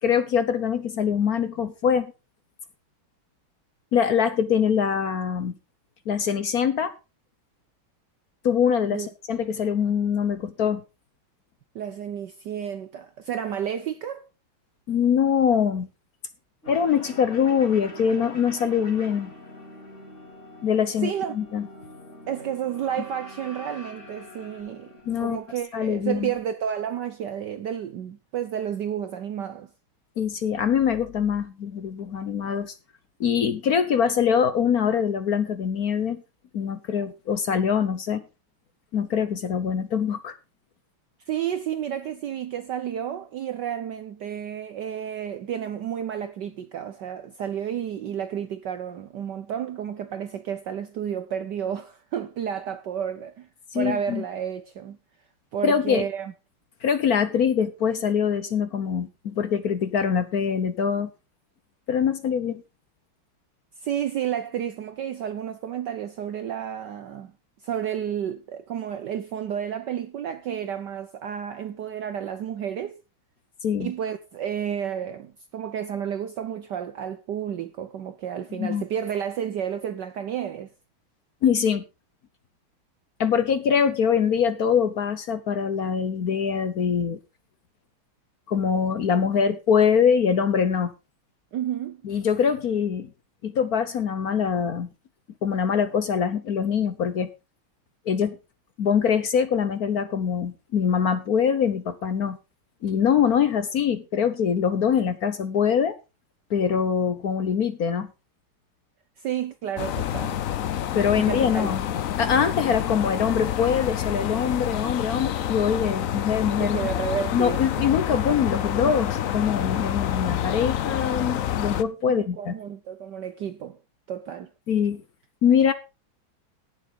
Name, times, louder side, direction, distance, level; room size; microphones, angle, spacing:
voice 1, 0.0-2.1 3.9-5.5 6.1-6.9 8.4-10.8 14.9-15.9 16.7-19.3 20.6-21.7 25.1-25.4 25.7-26.3 30.2-32.7 33.2-36.2 36.5-38.2 38.9-40.3 53.7-54.2 55.6-56.1 56.8-61.1 61.9-62.6 73.6-73.9 78.5-78.8 81.4-81.8 83.2-87.2 88.5-90.9 92.0-93.1 93.4-94.9 95.4-97.3 98.1-98.4 98.8-102.4 102.8-105.9 106.5-108.1 110.9-111.8 112.2-116.8 117.3-122.5 124.7-125.0 125.4-125.7, left 7 dB, 55° left, 1.1 m, -23 dB
voice 2, 11.7-14.3 21.0-21.4 22.3-24.9 25.2-29.7 41.3-53.5 53.7-55.0 55.5-56.3 63.8-67.3 67.6-73.0 73.8-80.7 91.5-92.0 109.2-110.4 111.1-111.7 116.6-117.6 122.0-123.8 124.1-124.5, right 9 dB, 65° right, 1.3 m, -31 dB
sound 1, 16.6-25.6, left 1 dB, 30° left, 4.1 m, -44 dB
sound 2, 109.8-121.8, left 11 dB, 80° left, 0.7 m, -28 dB
17.0 x 7.3 x 4.0 m
omnidirectional pair, 2.4 m